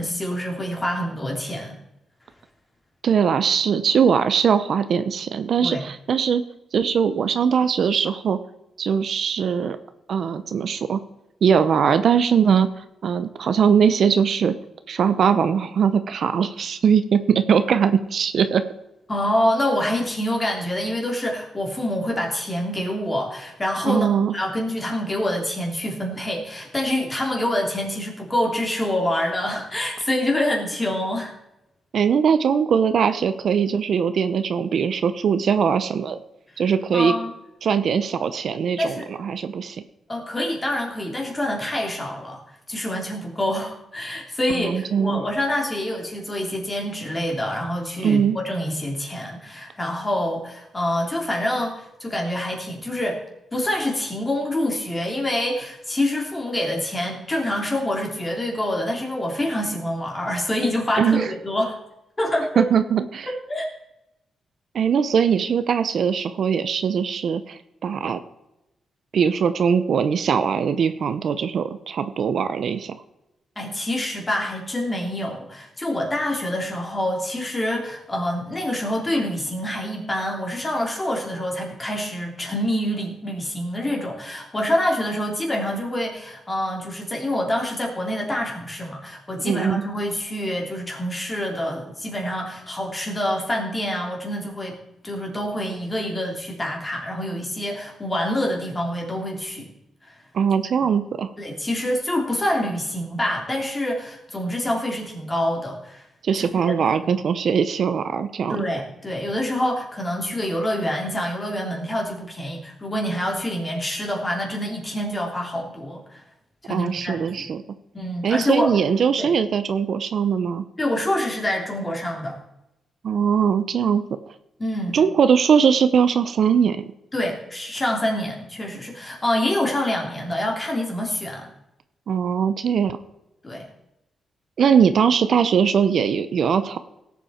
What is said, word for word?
修饰会花很多钱。对啦，是去玩儿是要花点钱，但是对，但是就是我上大学的时候，就是呃怎么说也玩儿，但是呢，嗯、好像那些就是刷爸爸妈妈的卡了，所以没有感觉。哦，那我还挺有感觉的，因为都是我父母会把钱给我，然后呢，我嗯，要根据他们给我的钱去分配，但是他们给我的钱其实不够支持我玩儿的，所以就会很穷。哎，那在中国的大学可以就是有点那种，比如说助教啊什么，就是可以嗯，赚点小钱那但是种的吗？还是不行？呃，可以，当然可以，但是赚的太少了，就是完全不够。所以嗯，真的，我我上大学也有去做一些兼职类的，然后去多嗯挣一些钱，然后呃，就反正就感觉还挺，就是不算是勤工助学，因为其实父母给的钱正常生活是绝对够的，但是因为我非常喜欢玩儿，所以就花特别嗯。多。哎，那所以你是不是大学的时候也是就是把，比如说中国你想玩的地方都就是差不多玩了一下？哎，其实吧，还真没有。就我大学的时候，其实呃那个时候对旅行还一般。我是上了硕士的时候才开始沉迷于旅旅行的这种。我上大学的时候，基本上就会，嗯、就是在，因为我当时在国内的大城市嘛，我基本上就嗯会去，就是城市的基本上好吃的饭店啊，我真的就会就是都会一个一个的去打卡，然后有一些玩乐的地方我也都会去。嗯，哦，这样子，对，其实就是不算旅行吧，但是总之消费是挺高的。就喜欢玩儿跟同学一起玩儿这样子。对对，有的时候可能去个游乐园，你想游乐园门票就不便宜，如果你还要去里面吃的话，那真的一天就要花好多，就那嗯，种是的，感觉。是的。嗯，哎，而且所以你研究生我对也在中国上的吗？对我硕士是在中国上的。哦，这样子。嗯，中国的硕士是不是要上三年呀？对，上三年确实是，哦、也有上两年的，要看你怎么选。哦，这样。对。那你当时大学的时候也有有要考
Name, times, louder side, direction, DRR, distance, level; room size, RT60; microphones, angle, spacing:
voice 1, 0.0-1.8 5.6-5.8 19.1-31.3 36.9-37.3 38.8-39.1 40.1-42.4 42.7-53.2 53.5-61.8 62.2-62.6 63.3-63.7 73.6-94.8 95.0-99.7 101.4-106.0 106.3-106.7 107.0-107.1 108.5-116.2 116.6-117.5 117.9-118.8 119.2-119.3 120.8-122.4 124.6-125.0 127.1-131.5 133.4-133.7, left 1 dB, 20° left, -1 dB, 3.4 m, -26 dB
voice 2, 3.0-6.4 6.7-8.4 8.8-9.8 10.1-11.0 11.4-12.7 13.0-14.5 14.9-18.6 23.8-24.3 31.9-36.2 36.6-37.1 37.6-39.8 44.5-45.2 48.0-48.4 61.0-61.3 62.6-63.3 64.7-68.2 69.1-73.0 89.4-89.8 100.3-101.3 106.2-108.6 116.7-117.6 118.2-120.6 123.0-124.0 124.9-126.8 132.1-133.0 134.6-136.8, right 7 dB, 65° right, 11 dB, 0.8 m, -21 dB
18.0 x 8.2 x 4.4 m, 0.89 s
cardioid pair, 115°, 0 cm